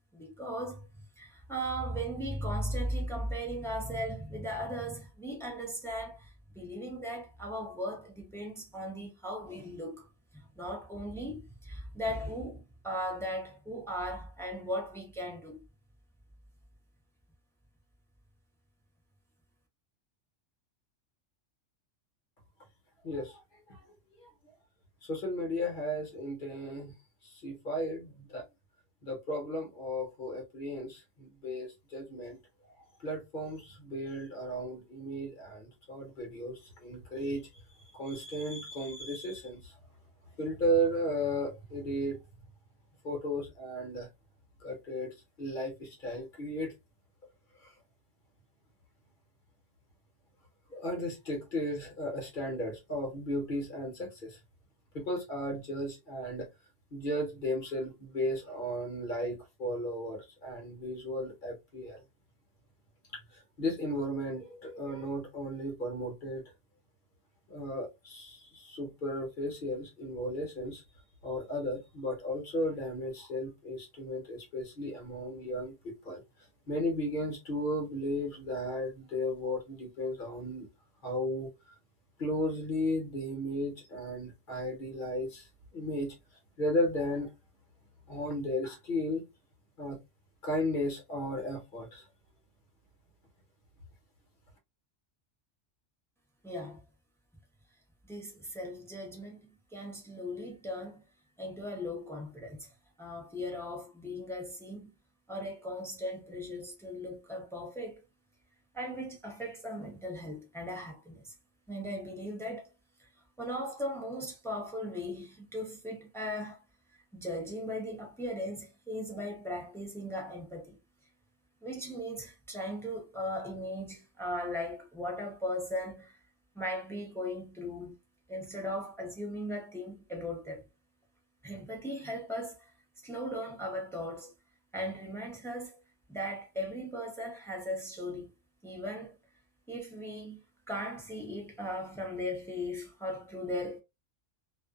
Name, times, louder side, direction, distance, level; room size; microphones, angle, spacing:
voice 1, 0.1-0.9 1.2-10.1 10.3-15.7 96.4-96.8 98.1-99.4 99.7-101.0 101.4-102.7 103.0-104.9 105.3-108.0 108.7-111.3 111.7-112.7 113.0-113.1 113.4-116.6 117.1-120.8 121.6-126.2 126.6-128.0 128.3-130.6 131.4-132.7 133.0-134.3 134.7-135.8 136.1-138.3 138.6-139.2 139.7-143.8, equal, 5° left, 0.3 m, -38 dB
voice 2, 23.0-23.4 23.7-23.8 24.2-24.3 25.0-26.9 27.2-28.4 29.0-32.4 33.0-37.5 37.9-39.7 40.4-42.2 43.0-44.1 44.6-46.7 47.6-47.7 50.7-54.4 54.9-56.5 56.9-62.0 63.1-66.4 67.5-70.8 71.2-76.2 76.7-80.7 81.0-81.5 82.2-85.5 85.7-86.1 86.6-87.3 88.1-89.2 89.8-90.0 90.4-92.0, equal, 45° left, 1.0 m, -35 dB
2.5 x 2.4 x 2.3 m
omnidirectional pair, 1.3 m